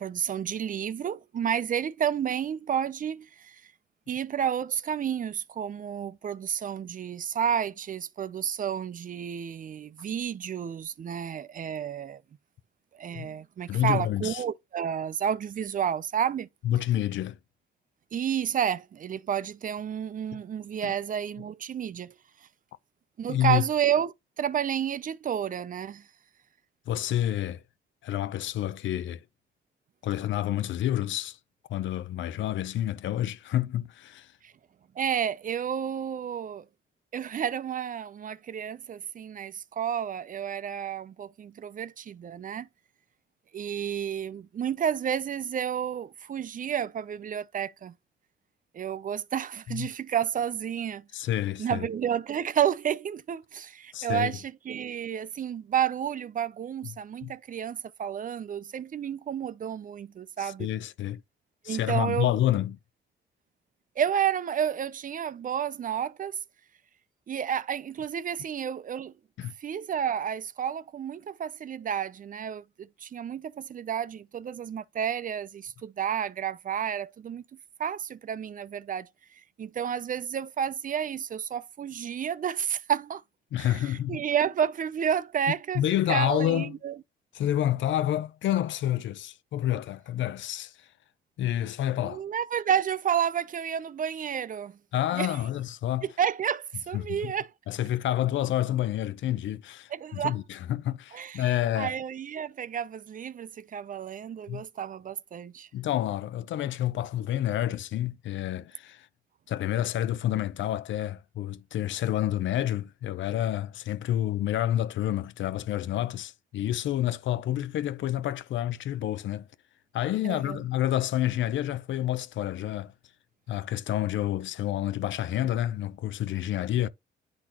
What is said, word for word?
produção de livro, mas ele também pode ir para outros caminhos, como produção de sites, produção de vídeos, né? É, é, como é que fala? Curtas, audiovisual, sabe? Multimídia. Isso, é. Ele pode ter um, um, um viés aí multimídia. No e... caso, eu trabalhei em editora, né? Você era uma pessoa que colecionava muitos livros quando mais jovem, assim, até hoje? É, eu, eu era uma, uma criança, assim, na escola, eu era um pouco introvertida, né? E muitas vezes eu fugia para a biblioteca. Eu gostava de ficar sozinha sei, na sei. biblioteca lendo. Sei. Eu acho que, assim, barulho, bagunça, muita criança falando, sempre me incomodou muito, sabe? Sei, sei. Você então, era uma eu, boa aluna? Eu, era uma, eu, eu tinha boas notas, e a, inclusive, assim, eu, eu fiz a, a escola com muita facilidade, né? Eu, eu tinha muita facilidade em todas as matérias, estudar, gravar, era tudo muito fácil para mim, na verdade. Então, às vezes, eu fazia isso, eu só fugia da sala, ia para a biblioteca. No meio da aula, lendo. Você levantava, eu não preciso disso, vou para a biblioteca, desce. E só ia para lá. Na verdade, eu falava que eu ia no banheiro. Ah, olha só. E aí eu sumia. Aí você ficava duas horas no banheiro, entendi. Exato. Entendi. É... Aí eu ia, pegava os livros, ficava lendo, eu gostava bastante. Então, Laura, eu também tinha um passado bem nerd, assim. É... Da primeira série do Fundamental até o terceiro ano do médio, eu era sempre o melhor aluno da turma, que tirava as melhores notas. E isso na escola pública e depois na particular, onde tive bolsa, né? Aí a, gra- a graduação em engenharia já foi uma outra história, já a questão de eu ser um aluno de baixa renda, né, no curso de engenharia,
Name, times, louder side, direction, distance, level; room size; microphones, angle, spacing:
voice 1, 0.0-3.6 4.1-12.2 12.9-16.5 18.1-22.1 23.2-26.0 34.4-34.5 35.0-36.6 37.1-42.7 43.5-47.9 48.7-51.0 51.6-60.7 61.7-62.3 64.0-66.4 67.3-69.1 69.6-77.4 77.8-79.1 79.6-83.2 83.6-85.8 86.1-87.0 92.0-94.8 95.1-95.4 96.0-97.5 99.9-100.4 101.1-105.7 120.2-120.6, right 8 dB, 45° right, 0.5 m, -31 dB
voice 2, 13.7-14.4 16.6-17.4 20.8-20.9 23.3-23.6 26.9-27.6 28.0-29.2 30.0-31.4 31.7-34.3 49.7-49.9 51.1-51.9 53.9-54.3 57.2-57.3 60.4-61.2 61.6-62.8 69.4-69.5 83.5-84.2 85.7-86.8 87.3-90.7 91.4-92.2 94.9-96.1 96.9-97.3 97.7-101.9 104.5-104.6 105.7-109.1 109.5-119.5 119.9-122.9 123.5-126.9, left 12 dB, 75° left, 0.7 m, -29 dB
10.5 x 4.0 x 2.9 m
cardioid pair, 90°, 20 cm